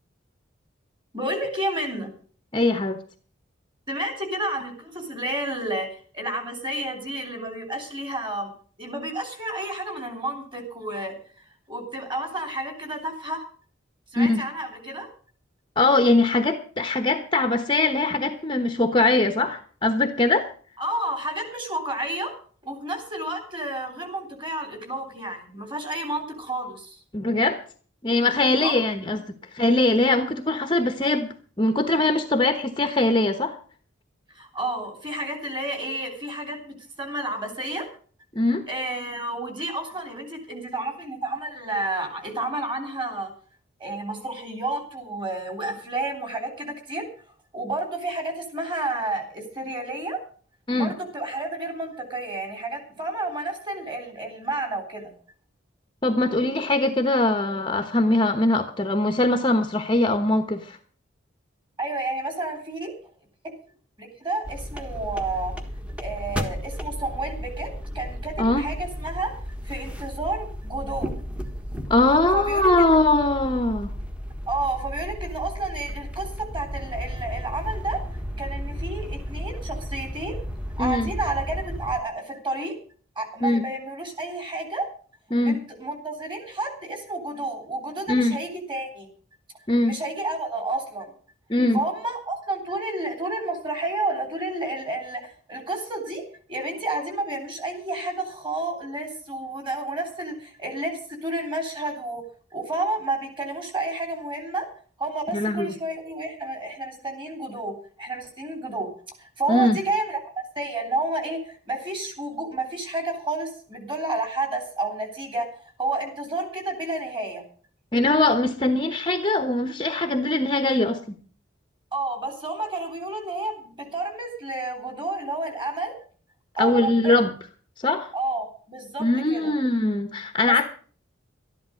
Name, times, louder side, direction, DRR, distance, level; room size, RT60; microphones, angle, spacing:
voice 1, 1.1-2.1 3.9-8.5 8.8-11.1 11.7-13.4 14.1-15.1 20.8-22.3 22.6-27.0 28.6-29.0 34.3-37.9 38.7-43.3 43.8-47.1 47.5-50.2 50.8-55.1 61.8-62.9 64.0-65.5 66.0-69.4 69.6-71.1 72.3-72.9 74.5-78.0 78.4-80.4 80.8-82.7 83.2-84.9 85.4-89.1 89.9-91.1 91.7-96.2 96.5-102.2 102.5-104.7 105.0-108.9 109.2-115.5 115.8-117.4 121.9-126.0 126.6-127.2 128.1-129.5 130.5-130.7, right 2 dB, 25° right, 5 dB, 3.6 m, -30 dB
voice 2, 2.5-3.0 14.2-14.4 15.8-20.5 27.1-27.6 28.0-29.2 29.5-33.6 38.3-38.6 50.7-51.0 56.0-60.8 68.4-68.6 71.9-73.9 80.8-81.1 83.4-83.6 85.3-85.6 88.1-88.4 89.7-90.0 91.5-91.8 105.3-105.7 109.5-109.8 117.9-121.2 126.6-127.3 127.8-128.1 129.0-130.7, left 2 dB, 25° left, 7 dB, 1.1 m, -21 dB
Inside driving car in rain city stop n go, 64.4-82.0, equal, 5° right, 1.5 m, -34 dB
13.0 x 11.0 x 6.4 m, 0.43 s
head